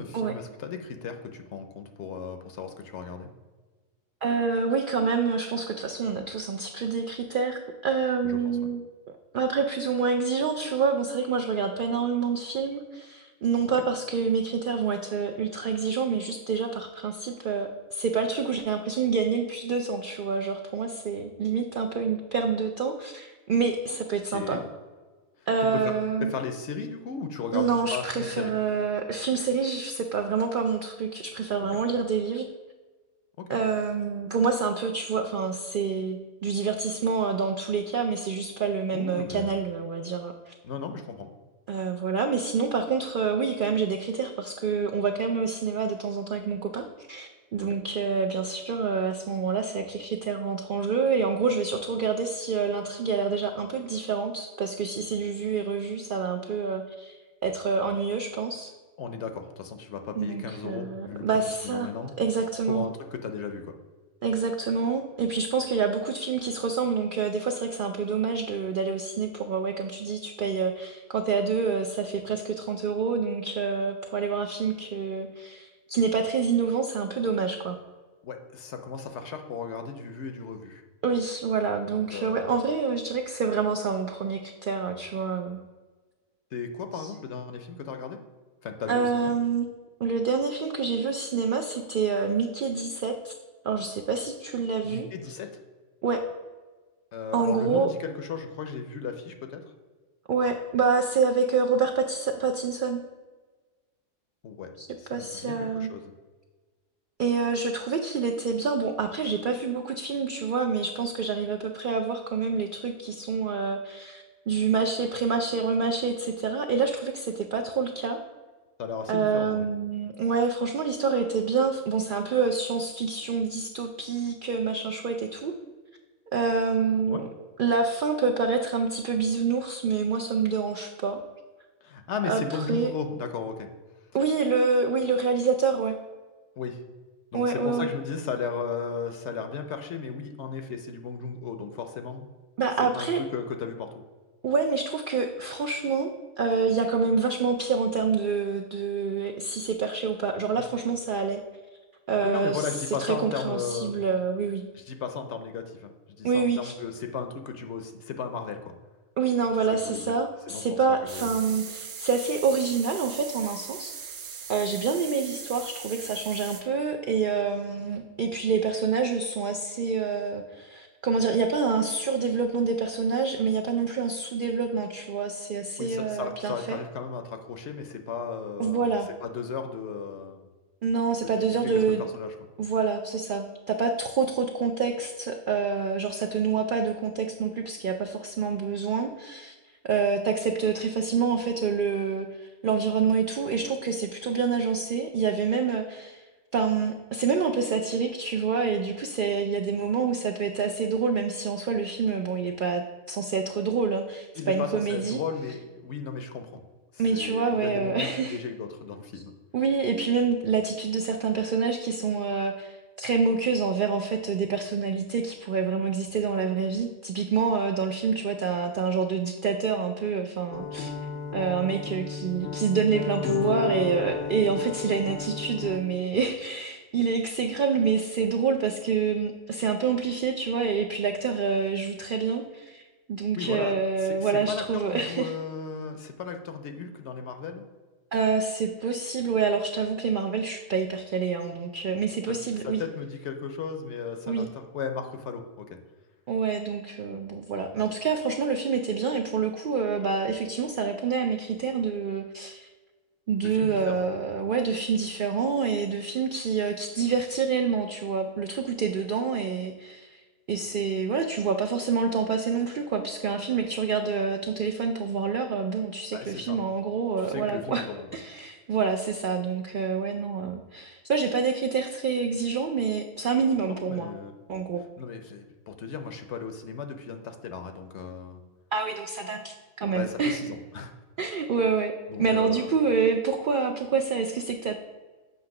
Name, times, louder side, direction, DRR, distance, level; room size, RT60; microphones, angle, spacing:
voice 1, 0.0-3.3 8.2-8.7 24.3-24.6 25.4-25.9 26.2-28.5 33.4-33.6 38.9-39.6 40.6-41.3 59.0-62.1 62.7-63.7 78.2-80.8 81.9-82.5 86.5-88.2 88.6-89.3 94.8-95.6 97.1-99.6 104.4-104.7 105.0-106.1 118.8-119.7 127.1-127.2 131.8-133.7 136.6-136.8 137.3-142.3 142.8-143.9 152.2-154.0 154.7-158.7 159.7-160.1 160.5-161.3 175.8-178.9 179.2-180.5 181.7-182.3 204.4-206.6 206.9-209.3 233.4-233.8 234.0-237.6 242.3-242.4 242.6-245.8 253.4-254.1 266.1-266.6 267.2-268.1 273.7-274.3 275.0-278.4 279.9-280.9 282.1-282.7, left 6 dB, 65° left, 6 dB, 0.8 m, -35 dB
voice 2, 4.2-8.9 9.3-24.6 25.5-26.3 27.5-32.5 33.5-40.5 41.7-58.7 60.2-61.9 62.2-62.8 64.2-77.8 81.0-85.6 86.9-87.1 88.9-89.7 90.0-93.3 93.6-95.1 96.0-96.2 97.3-97.9 100.3-103.0 104.8-105.9 107.2-118.2 119.1-125.5 126.3-127.3 127.6-131.2 132.2-132.9 134.1-136.0 137.3-137.9 142.6-143.2 144.4-146.1 146.4-151.4 152.1-152.7 153.0-154.6 156.2-156.7 159.2-163.9 164.5-176.8 178.6-179.1 180.8-182.1 182.6-189.6 189.8-196.2 196.5-205.2 207.0-208.4 209.5-220.9 221.3-235.3 238.1-242.8 244.3-244.5 246.3-252.7 253.3-260.2 260.5-267.8 268.1-274.1 274.5-274.8 278.7-280.4 281.2-281.9 282.2-284.7, right 5 dB, 80° right, 4 dB, 0.4 m, -27 dB
sound 1, 161.1-166.6, right 7 dB, 60° right, 0.9 m, -40 dB
sound 2, 220.5-225.8, left 6 dB, 85° left, 1.1 m, -32 dB
7.9 x 2.8 x 5.8 m, 1.3 s
omnidirectional pair, 1.4 m